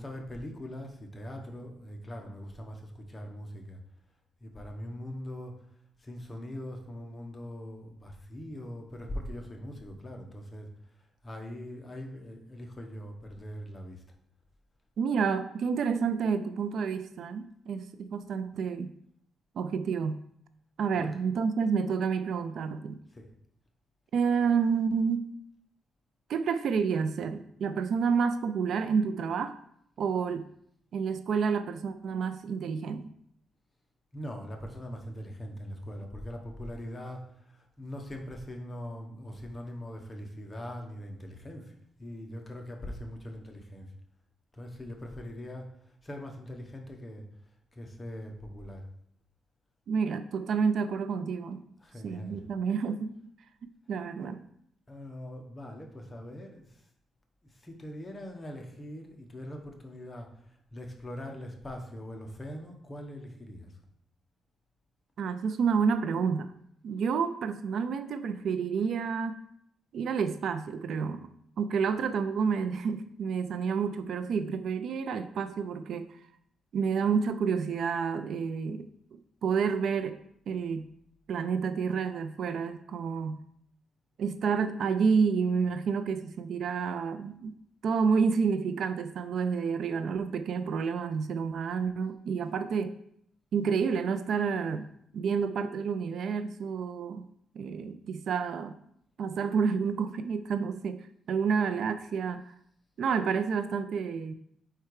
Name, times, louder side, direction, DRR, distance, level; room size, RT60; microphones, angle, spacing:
voice 1, 0.0-3.8 4.4-5.6 6.0-10.7 11.2-14.0 20.8-21.1 23.1-23.3 34.1-43.9 44.5-47.3 47.7-48.8 51.8-52.4 54.2-54.3 54.9-56.8 57.5-60.3 60.7-63.7, equal, 20° left, 2 dB, 1.0 m, -42 dB
voice 2, 15.0-18.9 19.6-20.2 20.8-23.0 24.1-25.3 26.3-29.6 30.0-30.5 30.9-33.1 49.9-51.6 52.0-53.1 53.9-54.4 65.2-66.5 66.8-69.4 69.9-71.3 71.6-76.0 76.7-80.2 80.5-80.9 81.3-83.4 84.2-87.6 87.8-92.9 93.5-94.9 95.1-97.3 97.6-98.7 99.2-101.0 101.3-102.5 103.0-104.3, right 6 dB, 65° right, 11 dB, 0.4 m, -29 dB
4.7 x 4.4 x 4.7 m, 0.71 s
cardioid pair, 100°, 0 cm